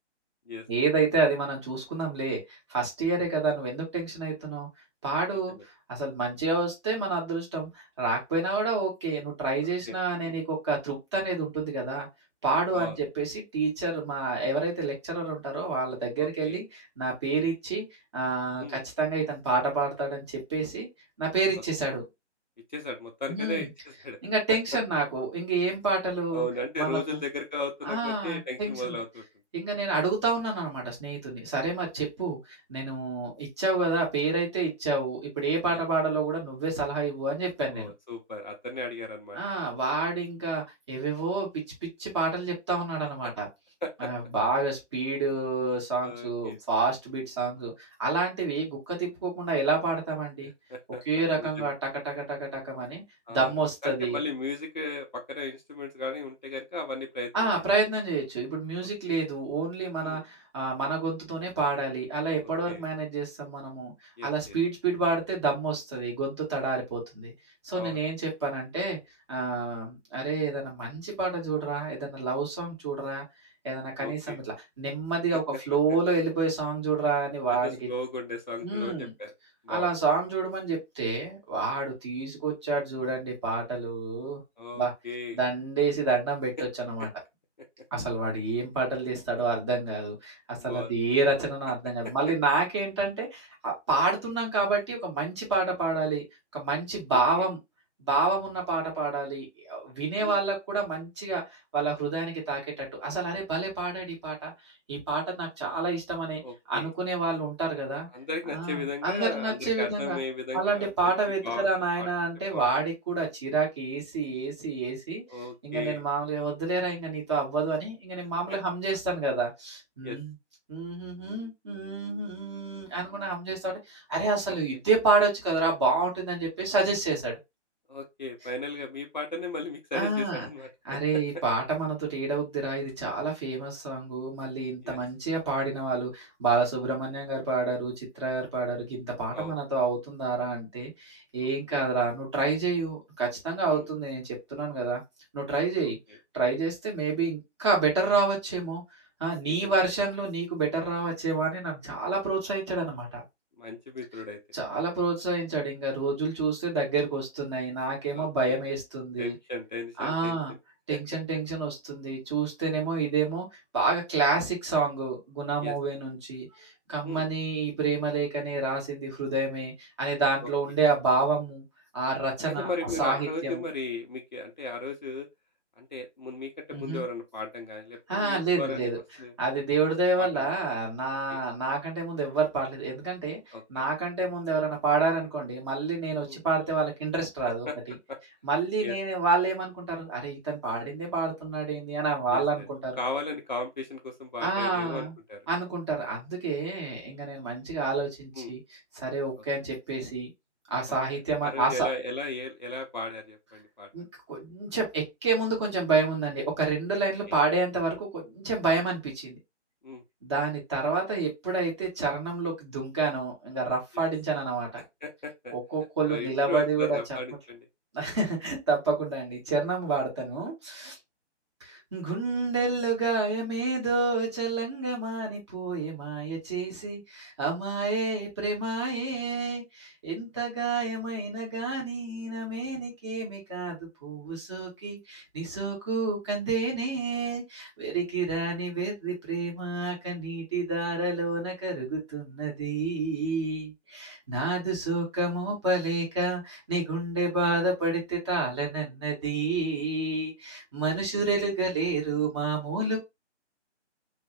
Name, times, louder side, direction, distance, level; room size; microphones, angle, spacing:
voice 1, 0.7-2.4 2.7-4.7 5.0-5.5 5.9-7.7 8.0-12.1 12.4-17.8 18.1-20.9 21.2-22.0 23.3-23.7 24.2-26.4 26.8-27.0 27.8-28.9 29.5-37.9 39.3-43.5 44.0-50.5 51.0-53.0 53.3-54.2 57.3-63.9 64.2-67.3 67.6-69.0 69.3-73.2 73.6-74.4 74.8-77.8 78.6-79.1 79.7-84.4 84.7-84.9 85.3-87.1 87.9-96.2 96.5-97.6 98.0-104.5 104.9-106.4 106.7-108.1 108.5-110.2 110.5-115.2 115.6-120.3 120.7-127.3 129.9-130.5 130.8-144.2 144.5-145.0 145.3-146.0 146.3-148.8 149.2-153.2 154.5-159.3 160.0-160.5 160.9-163.5 163.7-171.6 171.9-172.7 172.9-173.6 176.7-177.0 178.1-179.0 179.4-183.4 183.7-187.7 188.4-193.0 194.4-195.1 195.5-200.3 200.7-201.9 203.9-209.4 210.2-214.8 215.5-217.0 217.9-221.0 221.6-253.0, right 3 dB, 25° right, 1.5 m, -29 dB
voice 2, 5.3-5.6 9.9-10.4 12.7-13.0 16.2-16.6 18.6-18.8 21.8-21.9 22.7-24.2 26.3-29.2 35.7-35.8 37.7-39.4 43.8-44.1 46.0-46.6 47.1-47.2 50.4-51.0 51.4-51.7 53.3-53.5 53.8-57.6 58.8-59.1 60.0-60.2 62.7-62.8 64.2-64.6 67.7-68.0 74.0-74.4 75.3-75.4 77.6-79.3 79.6-79.9 84.6-85.4 90.6-91.0 97.1-97.5 100.2-100.4 106.4-106.9 108.1-111.1 111.4-111.7 112.0-112.1 112.5-112.6 115.3-116.0 118.5-118.6 120.0-120.2 124.5-124.6 127.9-130.7 134.8-135.0 139.3-139.6 141.7-141.8 143.7-143.9 149.4-149.7 153.6-154.4 158.1-158.6 159.2-160.6 165.6-165.7 167.0-167.2 170.4-170.5 172.5-175.3 175.8-178.9 179.2-179.3 180.2-180.5 181.3-181.4 183.5-183.8 184.2-184.3 186.3-186.4 187.7-187.8 188.1-188.2 188.8-188.9 192.3-192.7 193.0-195.4 198.4-198.5 200.9-201.0 201.4-203.9 207.3-207.4 209.8-210.0 213.9-214.0 215.0-215.5 216.1-217.7, left 2 dB, 40° left, 0.7 m, -36 dB
3.2 x 2.8 x 4.0 m
figure-of-eight pair, 155°, 36 cm